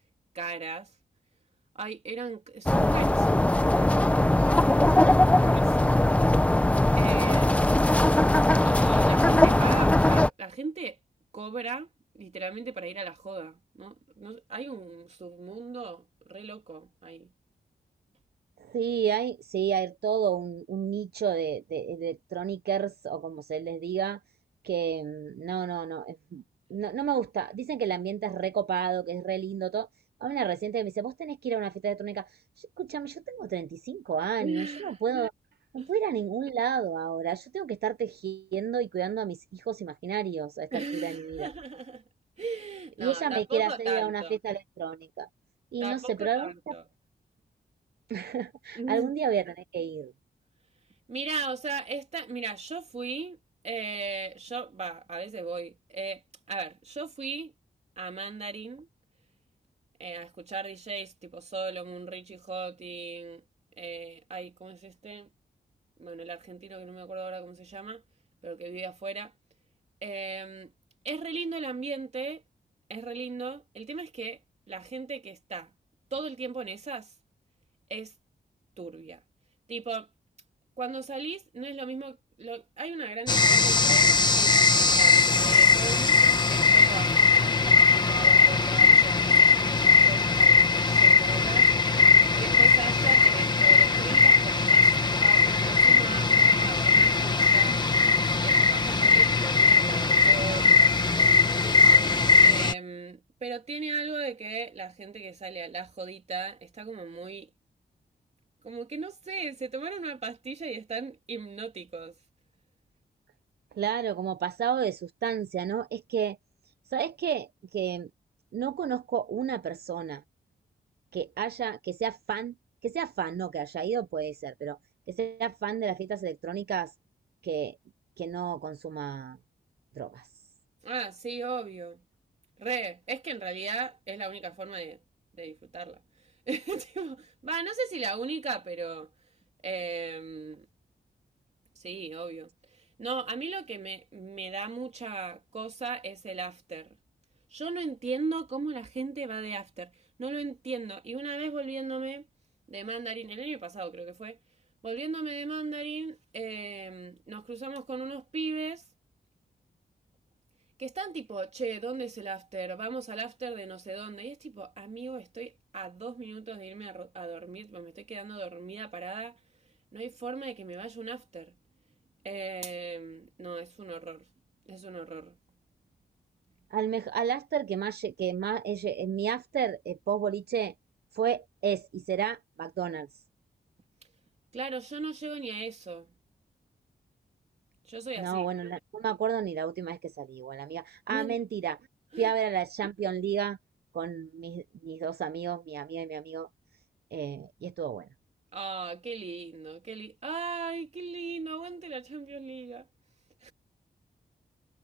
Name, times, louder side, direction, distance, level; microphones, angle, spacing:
voice 1, 0.3-0.9 1.7-4.6 5.4-6.1 7.0-7.9 8.6-11.0 11.3-11.9 12.1-17.3 34.4-35.0 35.8-35.9 40.7-42.0 42.4-44.4 45.8-46.8 48.7-49.1 51.1-53.4 53.6-56.2 56.5-57.5 58.0-58.9 60.0-63.4 63.8-65.3 66.0-68.0 68.4-69.3 70.0-70.7 71.0-72.4 72.9-74.4 74.7-75.7 76.1-77.1 77.9-78.1 78.8-79.2 79.7-80.1 80.8-86.2 86.5-91.7 92.3-94.9 95.2-97.8 98.3-100.7 102.4-107.5 108.6-112.1 130.8-132.0 132.6-135.0 135.4-136.0 136.5-139.1 139.6-140.7 141.8-142.5 143.0-146.9 147.5-149.9 150.2-152.3 152.7-154.4 154.8-158.8 160.8-169.4 169.9-171.5 172.2-174.2 174.7-175.4 184.5-186.1 187.9-188.5 191.1-191.4 192.1-192.3 198.5-202.8 203.4-203.5, right 4 dB, 40° right, 2.7 m, -37 dB
sound 1, 2.7-10.3, left 1 dB, 10° left, 0.8 m, -21 dB
voice 2, 18.6-24.2 24.6-26.4 26.7-29.9 30.2-35.3 35.7-41.5 43.0-45.3 45.7-46.5 48.1-50.1 113.7-116.4 116.9-118.1 118.5-120.2 121.1-122.5 122.8-124.8 125.1-126.9 127.4-127.8 128.2-129.4 130.0-130.3 176.7-180.7 181.1-183.1 188.2-191.8 192.2-193.6 193.9-196.5 197.1-198.1, right 8 dB, 70° right, 0.7 m, -31 dB
sound 2, 83.3-102.7, left 5 dB, 25° left, 1.2 m, -20 dB
wide cardioid pair, 175°, 17 cm